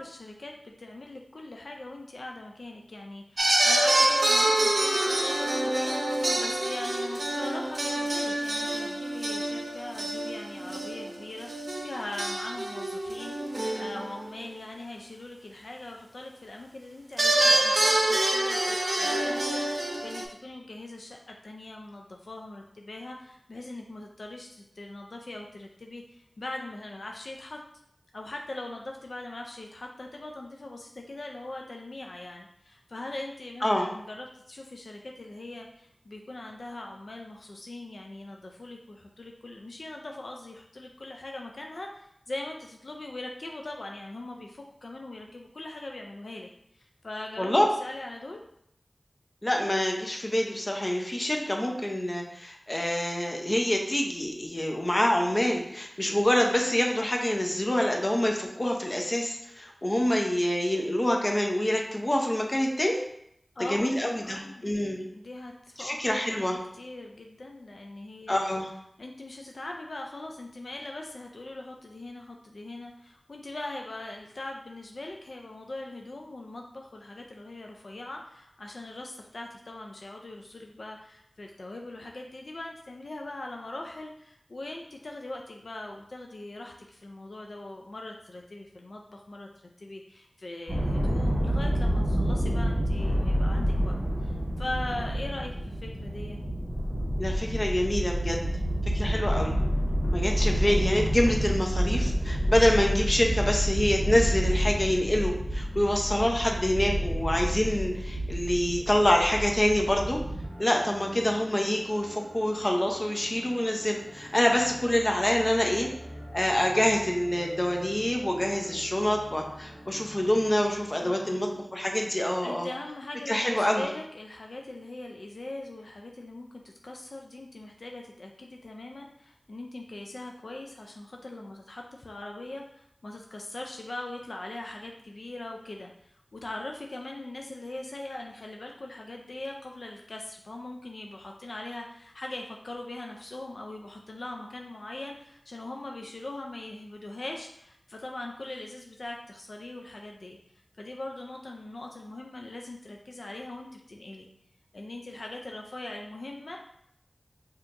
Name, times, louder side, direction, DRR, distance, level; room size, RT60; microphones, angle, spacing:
voice 1, 0.0-27.6 28.1-46.5 46.7-47.5 47.8-48.4 63.6-64.7 65.1-66.5 66.7-68.5 69.0-89.5 89.8-93.9 94.2-96.4 114.6-114.8 121.0-121.4 122.4-150.4 150.8-154.3 154.7-156.6, left 2 dB, 80° left, 1 dB, 0.4 m, -41 dB
sound 1, 3.4-14.2 17.2-20.2, right 1 dB, 75° right, 0.6 m, -26 dB
voice 2, 47.4-47.7 49.4-63.0 63.6-65.0 65.8-66.6 68.3-68.7 97.2-98.4 98.9-99.5 100.1-110.2 110.6-115.9 116.3-122.7 123.3-123.9, left 1 dB, 35° left, 1 dB, 0.7 m, -26 dB
sound 2, 90.7-110.5, equal, 15° right, 1.4 m, -28 dB
sound 3, 110.4-122.3, equal, ahead, 0.6 m, -46 dB
5.6 x 2.9 x 2.5 m, 0.75 s
wide cardioid pair, 65°, 0 cm